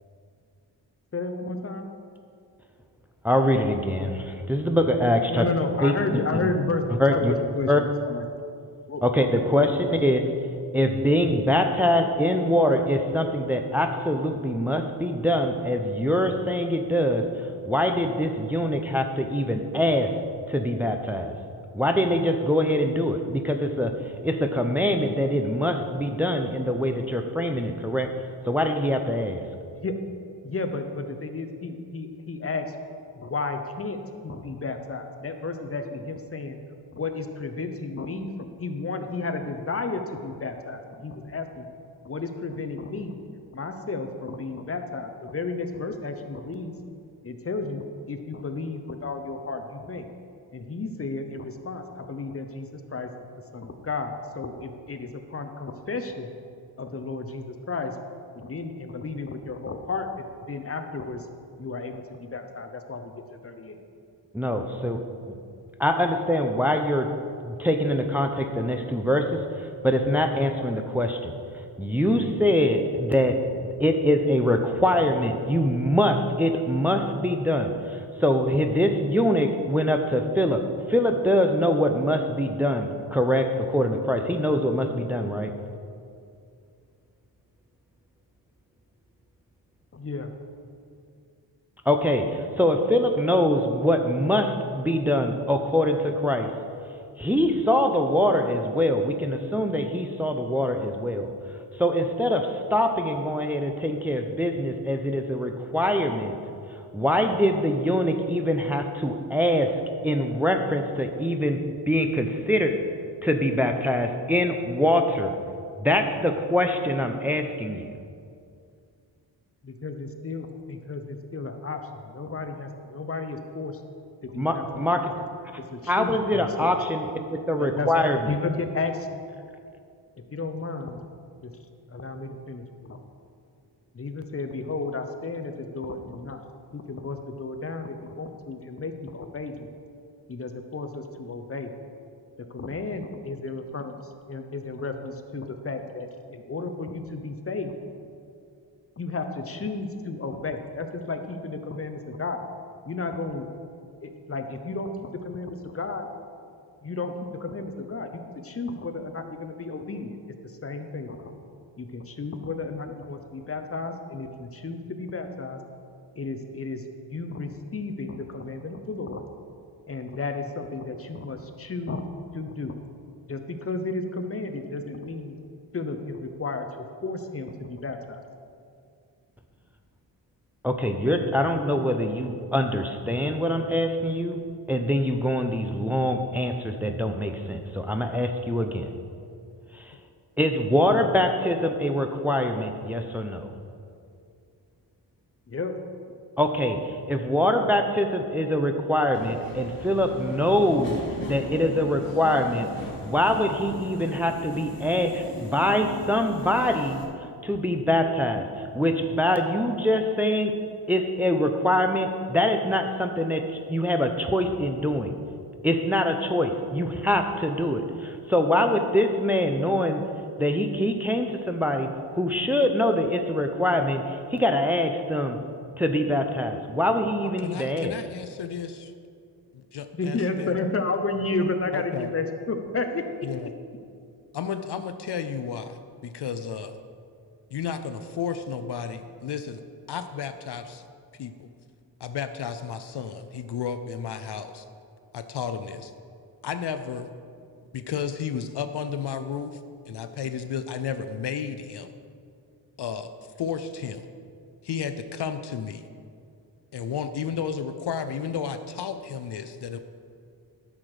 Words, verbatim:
Say that one more time. I'll read it again. This is the book of Acts, chapter no, no, no. I heard you. I heard verse. Heard you. Heard. Okay, the question is, if being baptized in water is something that absolutely must be done, as you're saying it does, why did this eunuch have to even ask to be baptized? Why didn't they just go ahead and do it? Because it's a it's a commandment that it must be done in the way that you're framing it, correct? So why did he have to ask? Yeah, yeah, but but the thing is, he he he asked, why can't he be baptized? That verse is actually him saying, what is preventing me from? He wanted, he had a desire to be baptized. He was asking, what is preventing me myself from being baptized? The very next verse actually reads, it tells you, if you believe with all your heart, you may. And he said in response, I believe that Jesus Christ is the Son of God. So if it is upon confession of the Lord Jesus Christ, then and believing with your whole heart, then afterwards you are able to be baptized. That's why we get to thirty-eight. No, so I understand why you're taking into context the next two verses, but it's not answering the question. You said that it is a requirement. You must. It must be done. So this eunuch went up to Philip. Philip does know what must be done, correct, according to Christ. He knows what must be done, right? Yeah. Okay, so if Philip knows what must be done according to Christ, he saw the water as well. We can assume that he saw the water as well. So instead of stopping and going ahead and taking care of business as it is a requirement, why did the eunuch even have to ask in reference to even being considered to be baptized in water? That's the question I'm asking you. Because it's still because it's still an option. Nobody has nobody is forced to be Ma- Marcus, how is it an option if it's a requirement? You look at Acts, if you don't mind, just allow me to finish. Jesus said, behold, I stand at the door and knock. He can bust the door down if he wants to and make me obey him. He doesn't force us to obey. The command is in reference is in reference to the fact that in order for you to be saved, you have to choose to obey. That's just like keeping the commandments of God. You're not going to, like, if you don't keep the commandments of God, you don't keep the commandments of God. You have to choose whether or not you're going to be obedient. It's the same thing. You can choose whether or not you want to be baptized, and if you choose to be baptized, it is it is you receiving the commandment of the Lord, and that is something that you must choose to do. Just because it is commanded doesn't mean Philip is required to force him to be baptized. Okay, you're, I don't know whether you understand what I'm asking you, and then you go on these long answers that don't make sense. So I'm going to ask you again. Is water baptism a requirement, yes or no? Yep. Okay, if water baptism is a requirement, and Philip knows that it is a requirement, why would he even have to be asked by somebody to be baptized? Which by you just saying it's a requirement, that is not something that you have a choice in doing. It's not a choice. You have to do it. So why would this man, knowing that he, he came to somebody who should know that it's a requirement, he got to ask them to be baptized? Why would he even need to ask? Can I answer this? Yes, sir. I'll bring you, but I got to get that too. I'm going I'm to tell you why. Because uh, you're not going to force nobody. Listen, I've baptized people. I baptized my son. He grew up in my house. I taught him this. I never, because he was up under my roof and I paid his bills, I never made him, uh, forced him. He had to come to me and want, even though it was a requirement, even though I taught him this, that it,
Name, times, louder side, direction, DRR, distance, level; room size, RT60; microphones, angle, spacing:
voice 1, 1.1-1.9 5.3-8.2 8.9-9.0 9.5-10.0 29.7-29.9 30.4-32.8 33.1-36.6 36.9-38.3 38.6-41.7 42.0-43.2 43.5-46.8 47.2-50.1 50.5-53.3 53.5-56.3 56.8-58.0 58.3-61.3 61.6-63.8 89.9-90.3 119.6-123.8 124.2-124.9 125.6-126.8 127.6-129.1 130.3-131.0 131.4-131.5 131.9-133.1 133.9-136.4 136.7-139.7 140.3-141.7 142.5-147.8 149.0-152.4 152.8-153.5 154.0-156.1 156.8-160.2 160.4-161.3 161.8-165.6 166.2-166.8 167.1-169.2 169.9-172.0 172.3-172.7 173.3-175.4 175.7-178.2 195.5-195.7 229.9-233.0, left 3 dB, 30° left, 7 dB, 0.8 m, -32 dB
voice 2, 3.2-5.4 5.8-5.9 7.0-7.3 7.7-7.8 9.0-10.2 10.7-20.1 20.5-21.3 21.7-23.9 24.2-28.1 28.4-29.4 64.3-65.0 65.2-65.3 65.8-67.1 67.5-71.3 71.8-73.4 73.8-80.6 80.9-85.5 91.9-96.5 97.2-101.3 101.8-106.4 106.9-109.7 110.0-111.6 111.9-112.7 113.2-115.3 115.8-117.9 124.4-125.0 125.9-127.1 127.5-128.2 180.6-184.4 184.7-188.9 189.7-189.9 190.4-193.5 196.4-201.0 201.3-202.7 203.0-207.0 207.4-208.4 208.7-210.5 210.9-213.4 213.7-215.1 215.6-220.0 220.4-221.9 222.1-225.4 225.8-227.9, left 1 dB, 5° right, 4 dB, 0.6 m, -24 dB
Subway metro underground, 199.1-207.0, left 3 dB, 50° left, 1.8 m, -38 dB
voice 3, 227.2-228.9 229.5-230.5 231.7-232.1 233.2-233.5 234.3-236.8 237.5-239.6 239.9-240.8 241.2-241.5 242.0-244.6 245.1-245.9 246.4-247.1 247.7-249.6 249.9-251.9 252.8-253.1 253.4-254.0 254.6-255.8 256.7-259.8, left 7 dB, 65° left, 10 dB, 0.6 m, -32 dB
12.5 x 6.3 x 5.0 m, 2.3 s
wide cardioid pair, 110°, 44 cm